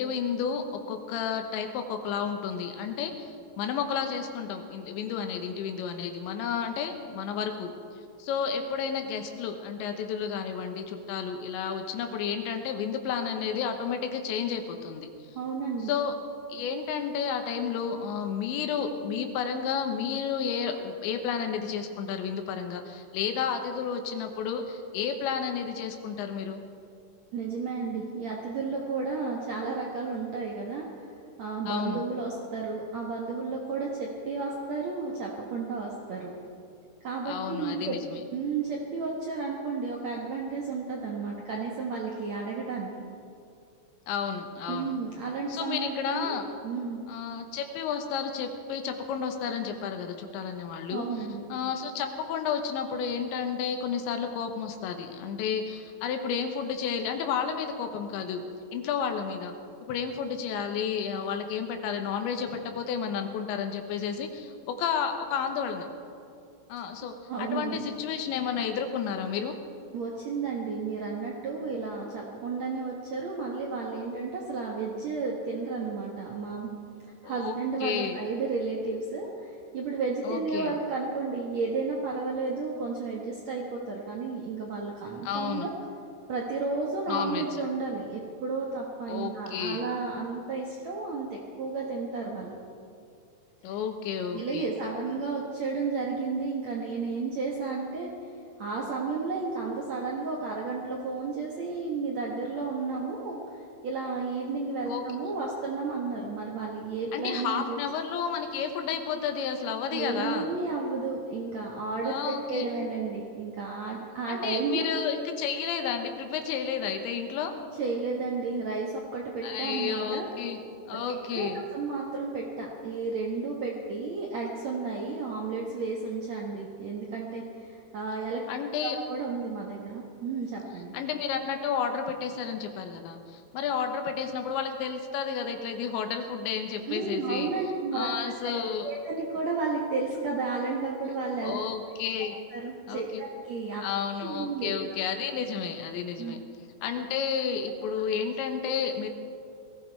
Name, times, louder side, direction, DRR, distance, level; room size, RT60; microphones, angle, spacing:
voice 1, 0.0-7.7 8.2-15.1 15.8-16.2 16.5-26.6 31.7-32.0 37.3-38.2 44.1-45.0 45.5-46.4 47.1-51.1 51.5-58.4 58.7-59.5 59.8-65.9 66.7-69.6 77.2-78.2 80.2-80.7 85.2-85.7 87.1-87.6 89.1-89.9 93.6-94.7 104.9-105.0 107.1-110.5 112.0-112.7 114.3-117.5 119.4-120.6 120.9-121.6 128.5-129.0 130.9-137.5 137.9-138.9 141.4-142.4 142.9-143.2 143.8-146.4 146.8-149.1, left 7 dB, 90° left, 6 dB, 3.5 m, -31 dB
voice 2, 15.3-15.9 27.3-30.8 31.4-36.3 37.0-38.0 38.3-43.1 44.7-46.4 46.6-47.0 50.9-51.5 67.3-67.9 69.9-76.7 77.0-85.7 86.3-92.5 94.3-98.1 98.6-107.8 109.9-114.9 117.7-120.3 120.9-121.0 121.3-128.4 128.8-130.9 136.9-138.1 138.4-141.6 142.5-143.8 144.2-144.7 146.2-146.4 148.6-148.7, right 4 dB, 65° right, -2 dB, 1.7 m, -32 dB
20.0 x 15.0 x 4.6 m, 2.5 s
omnidirectional pair, 5.1 m